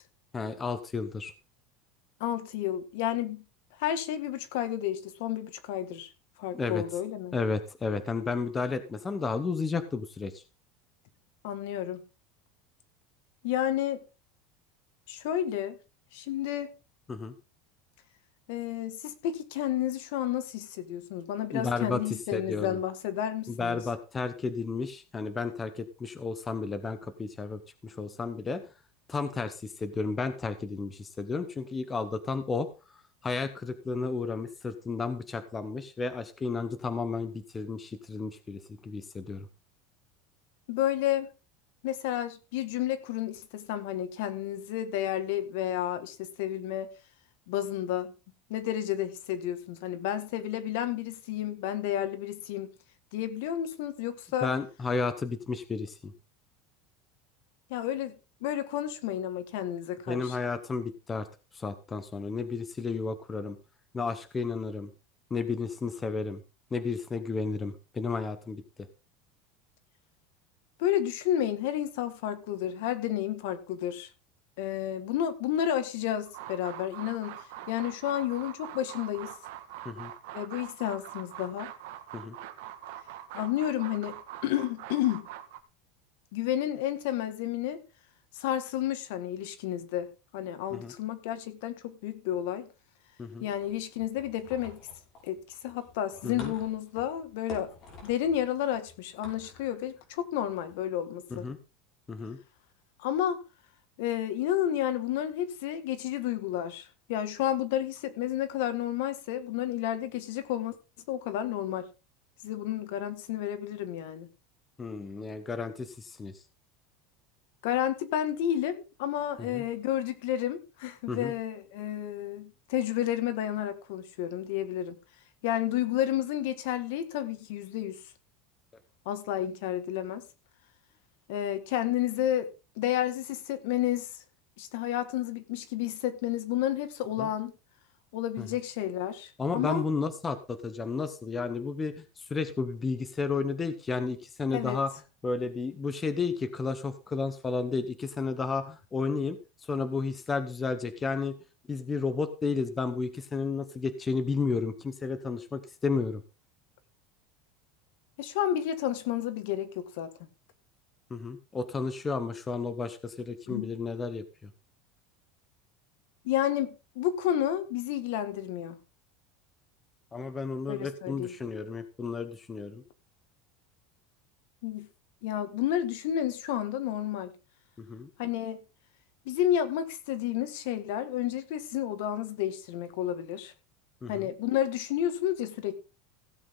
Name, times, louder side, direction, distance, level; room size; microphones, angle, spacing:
voice 1, 0.3-1.3 6.5-6.8 7.3-10.4 17.1-17.3 21.5-22.8 23.5-28.6 29.1-32.7 33.2-39.5 54.4-56.1 60.1-61.3 61.5-63.6 63.9-64.9 65.3-66.4 66.7-68.6 79.8-80.1 82.1-82.4 90.7-90.9 93.2-93.4 96.2-96.5 101.3-101.6 102.1-102.4 114.8-116.3 119.4-119.6 121.1-121.3 137.2-137.3 138.4-138.5 139.4-144.9 145.2-149.4 149.7-151.3 151.7-156.2 161.1-164.5 170.1-172.8 177.8-178.1 184.0-184.3, left 4 dB, 15° left, 1.0 m, -32 dB
voice 2, 2.2-3.4 3.8-6.1 6.4-7.4 11.4-12.0 13.4-14.0 15.1-15.8 16.1-16.7 18.5-23.8 40.7-41.3 41.8-46.9 47.5-48.1 48.5-52.7 53.1-54.5 57.7-58.1 58.4-60.4 70.8-74.1 74.6-77.4 77.7-79.3 80.3-81.7 83.3-85.3 86.3-87.8 88.3-90.1 90.3-92.7 93.4-94.8 95.2-97.7 98.0-101.5 103.0-103.4 104.0-110.8 111.1-111.9 112.4-114.3 117.6-125.0 125.4-128.0 129.1-130.2 131.3-132.5 132.8-134.1 134.6-137.5 138.1-139.8 144.5-144.8 158.2-160.3 163.5-163.7 166.2-168.8 170.7-171.3 174.6-174.9 175.2-177.3 178.2-178.6 179.3-183.5 184.1-185.8, left 11 dB, 70° left, 1.8 m, -31 dB
sound 1, 76.3-85.6, right 12 dB, 75° right, 1.6 m, -43 dB
sound 2, 93.5-100.8, left 3 dB, 35° left, 5.5 m, -50 dB
16.0 x 8.1 x 3.9 m
supercardioid pair, 170°, 0 cm